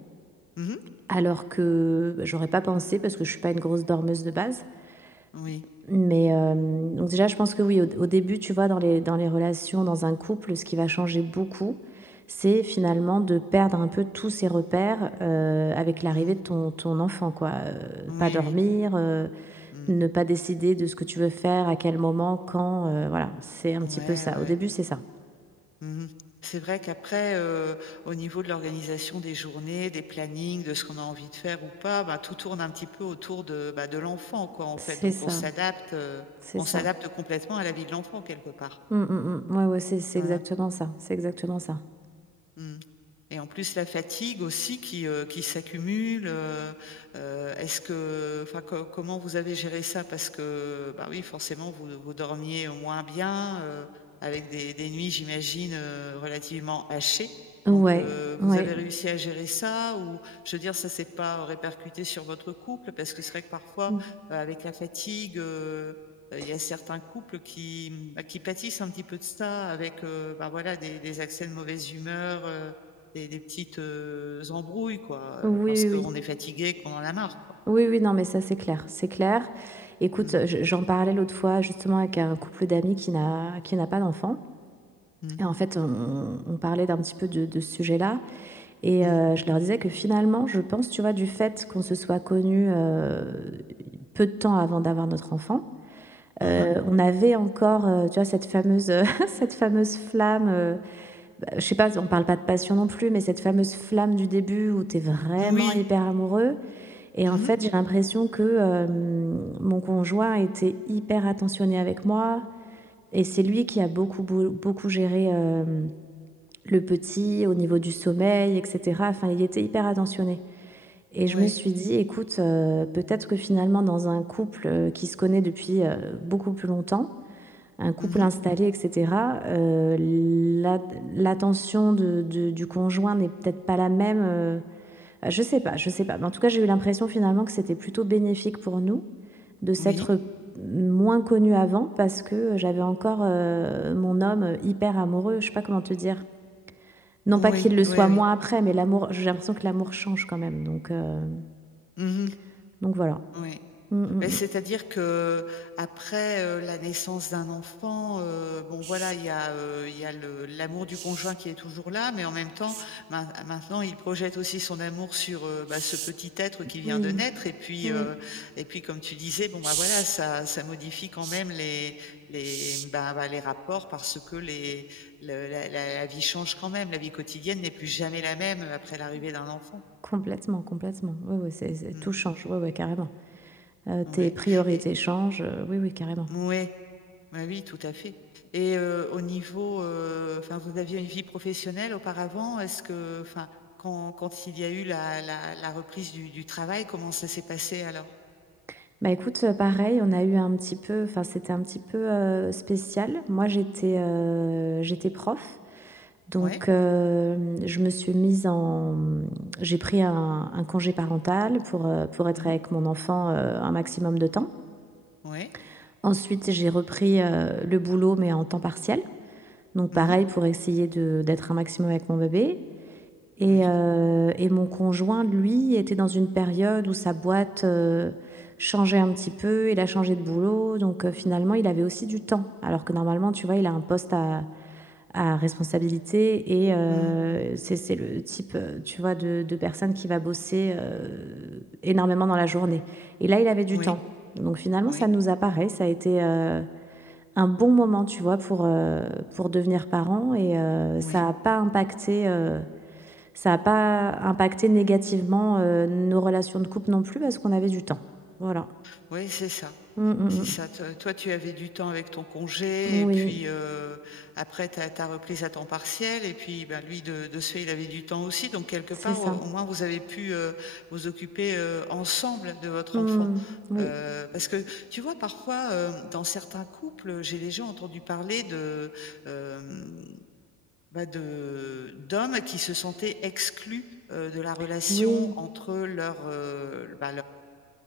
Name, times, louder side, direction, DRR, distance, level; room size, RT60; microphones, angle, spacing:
voice 1, 1.1-4.6 5.0-5.1 5.9-25.0 35.0-35.5 36.5-36.8 38.9-41.8 57.7-58.1 58.4-58.7 63.9-64.0 66.4-66.5 75.4-76.1 77.7-84.4 85.4-93.6 93.9-112.5 113.1-116.0 116.6-127.1 127.4-127.5 127.8-134.6 135.0-139.0 139.6-140.2 140.5-146.2 147.3-151.4 152.8-153.2 153.9-154.4 166.8-167.2 167.8-168.1 180.0-183.1 183.5-183.6 183.9-186.3 198.7-214.5 216.0-219.1 219.7-222.6 223.4-244.0 244.3-246.7 247.0-252.7 253.0-258.0 258.4-258.7 260.0-260.6 262.9-263.3 269.1-269.4 272.9-273.9 284.9-285.4, right 2 dB, 5° right, 16 dB, 0.7 m, -25 dB
voice 2, 18.1-18.5 19.7-20.0 23.8-24.5 25.8-26.1 26.4-36.2 36.6-38.8 40.2-40.4 42.6-42.8 43.3-53.9 54.2-57.3 57.7-65.9 66.3-72.7 73.1-77.3 80.2-80.4 85.2-85.4 89.0-89.2 96.4-96.7 105.4-105.8 107.3-107.6 121.3-121.5 128.0-128.3 139.8-140.1 147.3-148.2 152.0-152.4 153.3-153.6 154.2-179.8 181.9-182.1 184.0-184.8 186.3-186.7 187.3-188.1 188.5-193.5 193.8-198.1 206.4-206.6 212.4-212.6 215.2-215.5 219.9-220.2 223.5-223.7 236.9-237.2 243.7-243.9 244.9-245.1 251.0-251.2 258.8-259.8 260.3-280.2 280.9-283.8 284.1-287.2, left 7 dB, 25° left, 13 dB, 1.3 m, -32 dB
sound 1, 158.8-159.1 160.9-161.3 162.7-162.9 165.7-166.1 169.6-170.1 171.2-171.4 172.4-172.9 174.3-174.5, right 16 dB, 45° right, 0.7 m, -32 dB
27.5 x 25.5 x 7.5 m, 2.2 s
figure-of-eight pair, 55°, 47 cm